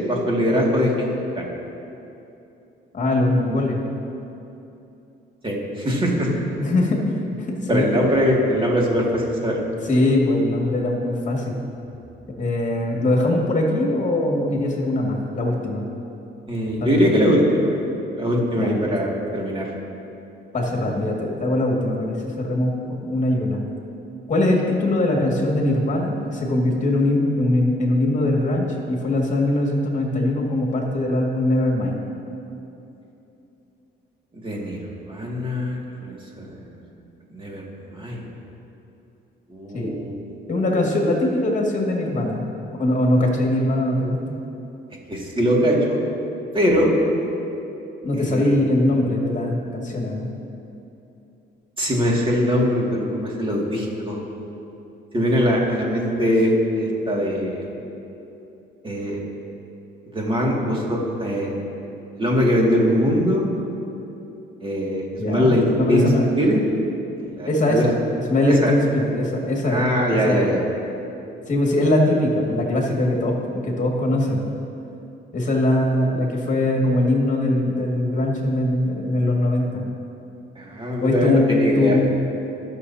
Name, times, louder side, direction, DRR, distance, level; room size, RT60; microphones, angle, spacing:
voice 1, 0.1-1.1 1.4-1.5 5.4-6.3 7.7-9.6 16.5-17.7 18.2-19.7 34.4-34.8 35.1-36.7 37.3-37.6 37.9-38.2 39.5-40.1 45.1-46.0 46.5-47.0 48.2-48.6 51.8-54.2 55.1-57.7 58.8-59.2 60.1-61.6 62.2-63.4 64.6-65.6 65.9-66.1 66.4-66.6 67.4-67.9 68.5-68.7 69.7-70.6 80.6-82.0, equal, 25° right, -2 dB, 2.2 m, -21 dB
voice 2, 2.9-3.8 6.6-7.9 9.8-11.6 12.4-15.9 16.8-17.2 18.5-18.7 20.5-23.6 24.3-32.0 39.7-39.9 40.5-42.5 42.8-44.4 48.0-50.3 65.2-66.3 67.5-69.8 70.1-70.5 71.5-74.4 75.3-79.8 81.0-81.4 81.8-82.0, left 1 dB, 40° left, -1 dB, 2.1 m, -21 dB
20.0 x 6.7 x 2.8 m, 2.9 s
cardioid pair, 90°, 20 cm